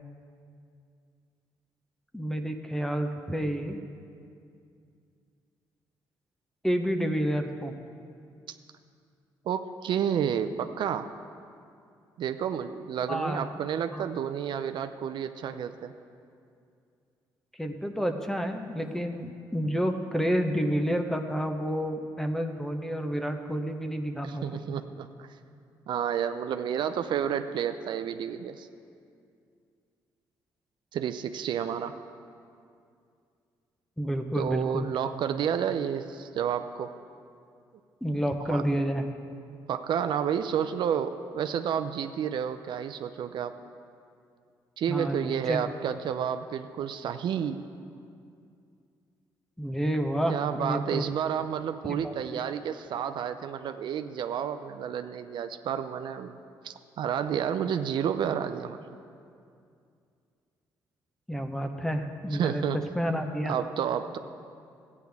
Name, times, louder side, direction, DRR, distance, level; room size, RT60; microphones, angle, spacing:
voice 1, 2.1-3.8 6.6-7.7 13.1-13.5 13.9-14.1 17.6-24.6 34.0-34.9 38.0-39.1 44.9-45.7 49.6-51.1 51.9-52.4 61.3-62.6 62.9-63.5, equal, 5° left, 5 dB, 0.8 m, -29 dB
voice 2, 9.5-11.1 12.2-15.9 24.2-25.3 25.9-28.7 30.9-32.0 34.4-36.9 38.4-38.6 39.7-43.6 44.8-47.6 50.3-56.4 56.6-58.8 62.3-62.9 63.5-64.2, right 8 dB, 70° right, 9 dB, 0.4 m, -30 dB
14.5 x 9.5 x 3.5 m, 2.4 s
cardioid pair, 70°, 8 cm